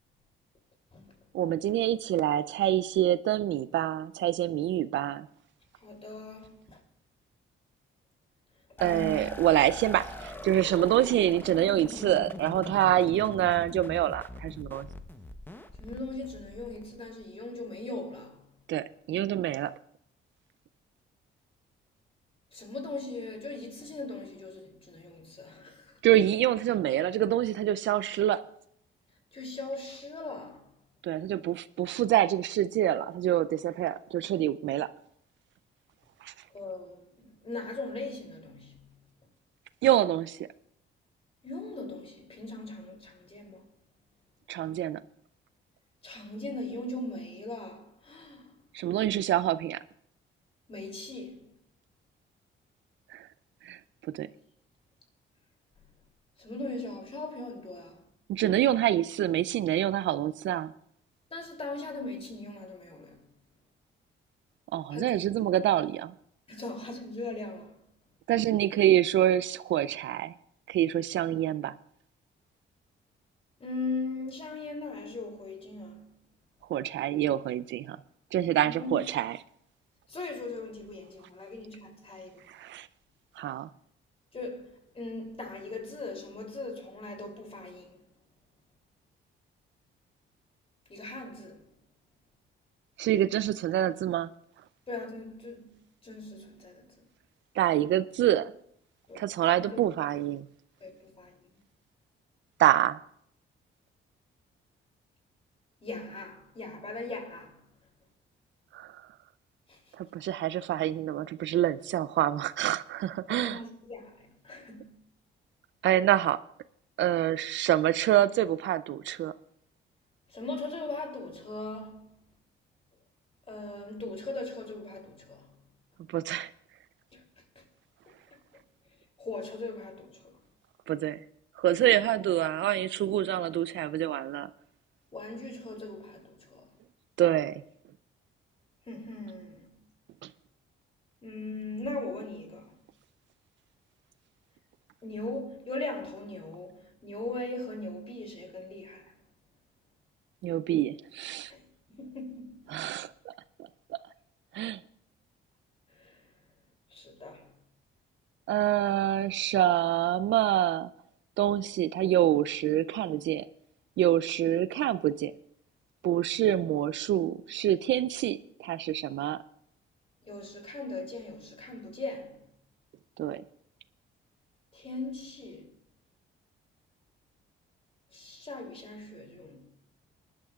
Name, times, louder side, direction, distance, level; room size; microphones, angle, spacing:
voice 1, 1.3-5.3 8.8-14.9 18.7-19.7 26.0-28.4 31.0-34.9 36.2-36.3 39.8-40.5 44.5-45.0 48.7-49.8 53.1-53.3 53.6-54.3 58.3-60.7 64.7-66.1 68.3-70.3 70.7-71.7 76.7-78.0 78.3-79.4 82.5-82.9 83.4-83.7 93.0-94.3 97.6-98.5 99.1-100.5 102.6-103.0 108.7-109.0 110.0-113.6 115.8-116.4 117.0-119.3 126.1-126.5 130.9-131.2 131.6-134.5 137.2-137.6 140.2-140.3 150.4-151.5 152.7-153.3 153.6-154.0 154.5-154.8 158.5-160.9 161.4-163.5 164.0-165.3 166.0-169.4 173.2-173.4, right 12 dB, 70° right, 0.4 m, -26 dB
voice 2, 5.8-6.8 8.7-9.2 15.8-18.5 22.5-26.0 29.3-30.7 36.5-38.9 41.4-43.6 46.0-48.6 50.7-51.5 56.4-58.0 61.3-63.2 64.9-65.4 66.5-67.8 73.6-76.2 78.6-79.0 80.1-82.5 84.3-88.0 90.9-91.7 94.9-96.9 99.1-99.8 100.8-101.4 105.8-107.6 109.7-109.8 113.3-115.0 120.3-122.2 123.5-125.5 127.1-127.6 129.2-130.4 135.1-136.7 138.9-139.8 141.2-142.7 145.0-149.1 151.5-151.6 151.9-152.6 155.9-156.2 156.9-157.5 170.2-172.4 174.7-175.7 178.1-179.7, left 2 dB, 30° left, 2.9 m, -39 dB
sound 1, 8.8-17.2, left 1 dB, 10° left, 0.8 m, -43 dB
22.5 x 11.5 x 2.4 m
cardioid pair, 90°, 20 cm